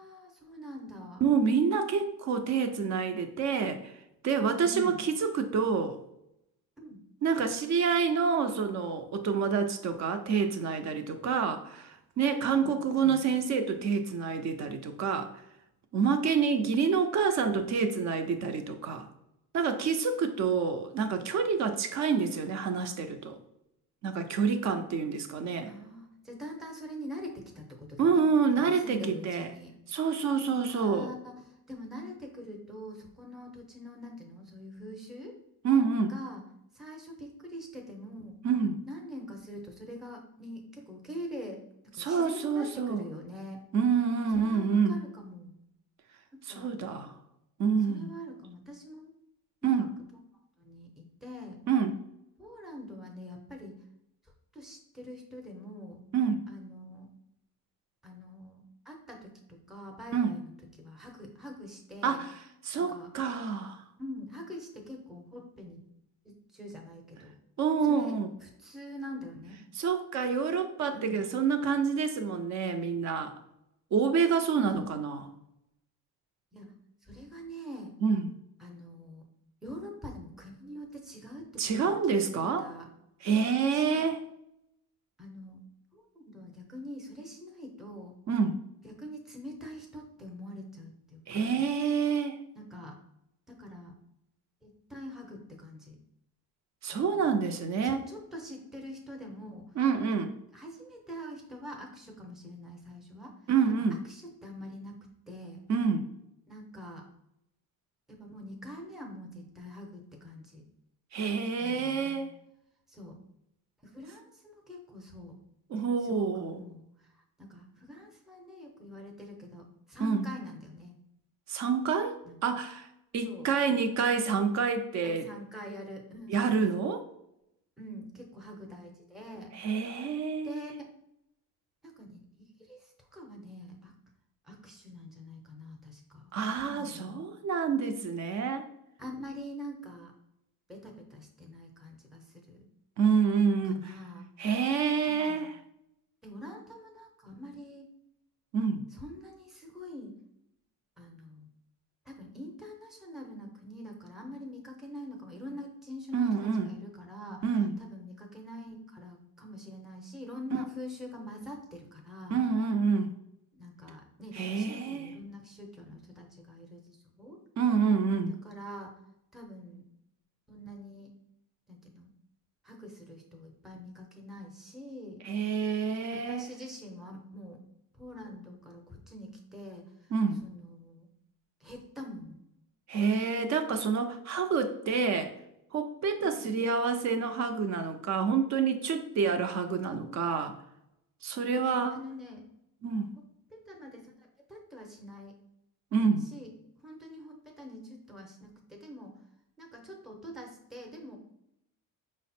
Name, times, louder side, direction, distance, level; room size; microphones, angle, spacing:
voice 1, 0.0-1.2 4.6-5.0 6.8-7.0 12.6-12.7 13.0-13.2 25.7-28.3 28.6-29.7 30.6-31.4 31.7-35.4 36.1-36.4 36.7-38.4 38.9-43.6 44.3-45.6 46.5-46.7 47.9-49.2 49.6-49.9 50.6-51.6 52.4-53.8 54.5-56.0 56.5-57.1 58.0-60.5 60.8-62.2 62.8-63.1 64.0-65.8 66.2-67.3 67.9-68.1 68.4-69.6 70.9-71.2 74.7-74.8 76.5-76.7 77.1-77.9 78.6-79.3 79.6-82.0 82.3-82.9 83.7-84.0 85.2-85.6 85.9-88.2 88.9-91.6 92.5-93.0 93.5-94.0 94.6-96.0 96.9-97.4 97.8-100.0 100.5-103.4 103.7-105.6 106.5-107.1 108.1-110.6 111.6-112.2 112.9-113.2 113.8-115.4 116.0-116.9 117.4-121.0 122.2-122.4 123.2-123.5 125.0-126.9 127.8-129.5 129.9-130.2 130.4-130.9 131.8-132.8 133.1-133.9 134.5-136.3 136.6-137.3 139.0-140.1 140.7-142.7 143.6-144.2 145.1-145.5 146.2-147.9 149.0-150.2 151.0-151.5 152.1-157.4 157.8-162.4 163.5-166.8 167.1-167.4 168.3-169.0 169.3-169.9 170.5-171.1 171.7-172.1 172.6-175.2 176.2-177.6 177.9-180.1 180.4-181.1 181.6-182.4 186.2-186.4 191.9-192.4 193.5-195.3 196.3-196.5 196.8-199.2 199.6-201.2, equal, ahead, 0.6 m, -45 dB
voice 2, 1.2-3.9 4.2-6.0 7.2-15.3 15.9-19.1 19.5-23.4 24.0-25.7 28.0-29.5 29.9-31.1 35.6-36.2 38.4-38.8 42.0-43.0 43.7-45.0 46.5-47.1 47.6-48.1 49.6-49.9 51.7-52.0 56.1-56.4 60.1-60.4 62.0-62.3 62.6-63.8 67.6-68.3 69.7-73.3 73.9-75.2 78.0-78.3 81.6-82.7 83.2-84.2 88.3-88.6 91.3-92.4 96.8-98.0 99.8-100.3 103.5-104.0 105.7-106.1 111.1-112.3 115.7-116.6 120.0-120.2 121.5-122.2 122.4-122.9 123.1-125.3 126.3-127.0 129.5-130.7 136.3-138.7 143.0-143.9 144.4-145.5 148.5-148.9 156.1-156.7 157.4-157.8 160.5-160.6 162.3-163.1 164.4-165.1 167.6-168.4 175.2-176.5 180.1-180.4 182.9-185.3 185.7-190.6 191.2-192.0 192.8-193.1 195.9-196.3, right 6 dB, 45° right, 0.5 m, -28 dB
4.9 x 2.0 x 4.2 m
cardioid pair, 140°, 38 cm